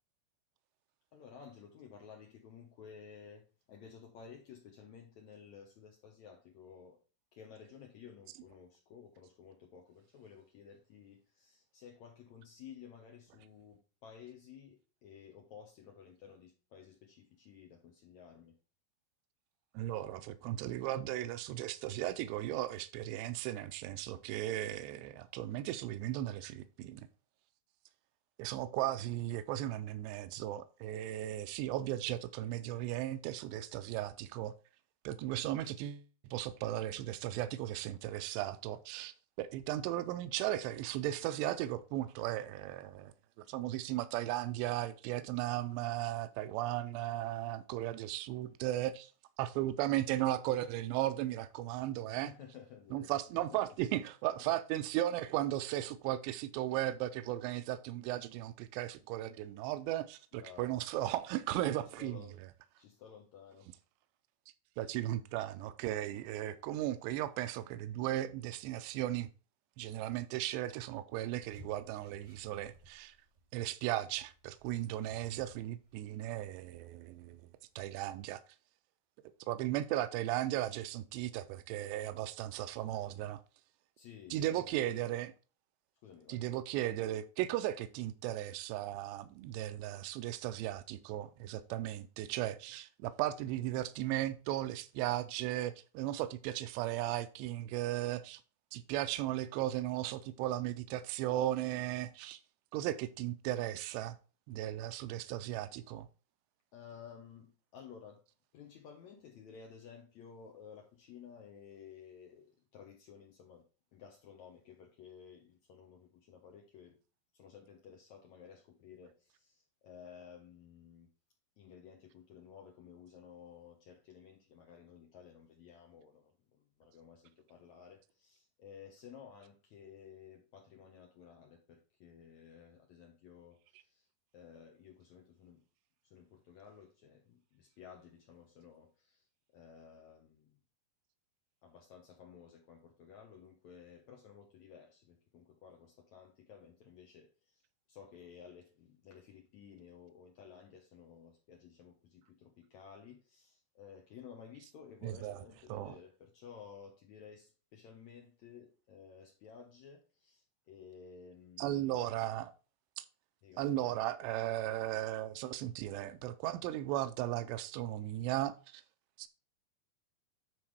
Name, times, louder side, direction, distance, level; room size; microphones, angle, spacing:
voice 1, 1.1-7.0 7.3-18.6 52.1-53.6 53.9-54.0 54.4-54.5 60.3-60.9 61.8-62.4 62.8-63.7 84.0-85.2 86.0-86.6 106.7-108.2 108.5-113.7 113.9-117.0 117.3-121.1 121.6-134.1 134.3-135.6 136.0-139.3 139.5-140.6 141.6-147.6 147.9-162.2 163.4-164.0, left 7 dB, 90° left, 1.6 m, -54 dB
voice 2, 19.7-27.1 28.4-34.5 35.1-36.0 36.3-43.1 43.5-49.1 49.4-52.3 52.9-62.2 64.8-69.3 69.8-73.1 73.5-77.4 77.8-78.4 79.5-83.4 84.3-85.3 86.3-98.4 98.7-102.4 102.7-104.2 104.5-106.1 155.0-155.4 155.7-156.0 161.6-162.5 163.0-163.1 163.6-168.8 169.2-169.3, right 14 dB, 85° right, 2.8 m, -36 dB
sound 1, 71.4-78.0, right 1 dB, 45° right, 0.8 m, -58 dB
9.7 x 3.8 x 4.7 m
omnidirectional pair, 4.9 m